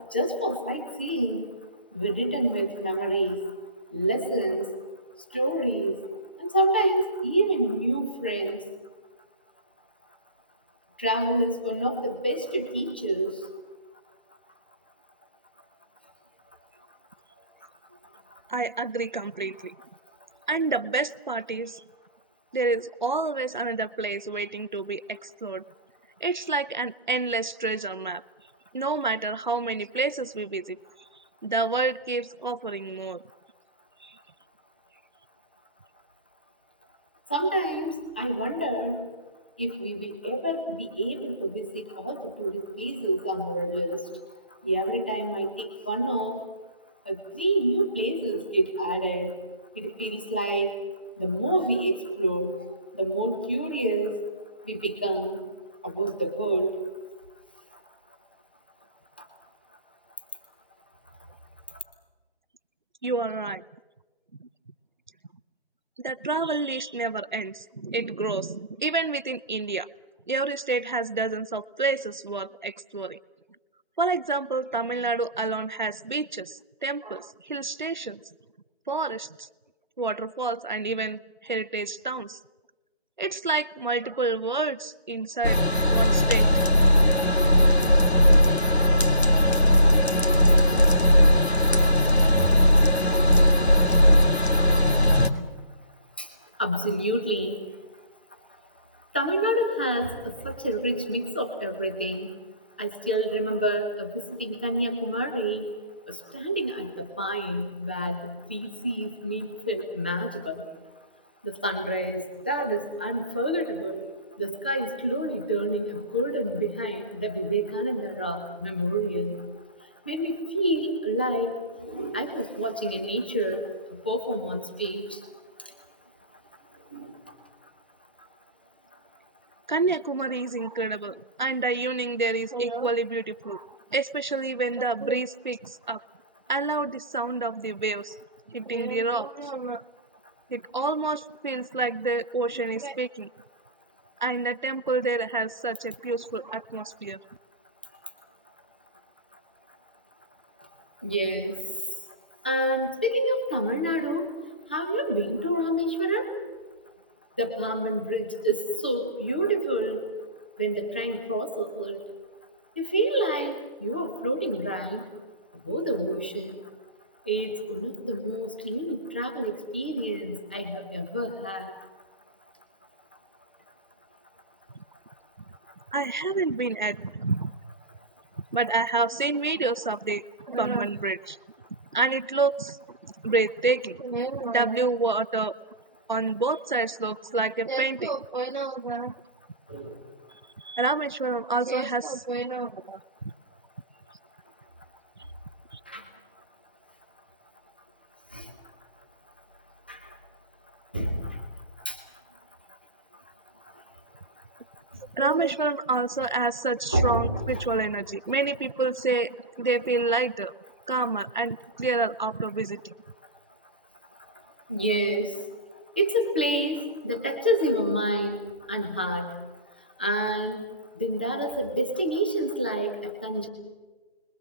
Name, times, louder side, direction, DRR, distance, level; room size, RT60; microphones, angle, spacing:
voice 1, 0.1-1.5 1.9-3.4 3.9-4.7 5.3-6.0 6.4-8.6 11.0-13.3 37.3-39.0 39.6-44.0 44.6-46.4 47.1-49.3 49.8-50.7 51.2-52.5 53.0-54.2 54.7-55.4 55.8-56.7 92.3-92.6 93.1-93.2 93.9-94.0 96.2-96.3 96.6-97.6 99.1-102.3 102.8-105.7 106.1-110.6 111.4-114.1 114.4-119.4 120.1-123.6 123.9-125.2 126.9-127.1 151.0-151.6 152.4-154.3 154.7-156.3 157.4-160.0 160.6-162.0 162.8-163.6 163.8-165.0 165.6-166.6 167.3-171.7 189.7-190.0 195.9-196.0 198.3-198.5 199.9-200.0 200.9-201.4 201.8-202.0 206.9-207.7 214.7-215.3 216.0-218.4 218.7-219.3 220.0-220.6 221.0-223.5, right 1 dB, 10° left, 3 dB, 1.0 m, -28 dB
voice 2, 18.5-19.7 20.5-21.8 22.5-25.6 26.2-28.2 28.7-30.8 31.4-33.2 34.0-34.2 63.0-63.6 66.0-69.9 70.3-73.2 74.0-78.2 78.9-79.5 80.0-82.4 83.2-85.6 85.9-86.5 86.8-87.4 129.7-136.0 136.5-138.1 138.5-139.8 140.5-143.3 144.2-147.2 175.9-177.5 178.5-181.4 181.9-182.8 183.0-185.5 186.1-189.1 190.6-193.0 195.7-195.8 205.1-210.5 210.9-212.9, right 3 dB, 45° right, 16 dB, 0.8 m, -28 dB
sound 1, 85.4-95.3, left 1 dB, 85° left, 2.9 m, -18 dB
29.5 x 22.0 x 7.4 m, 1.2 s
figure-of-eight pair, 170°, 32 cm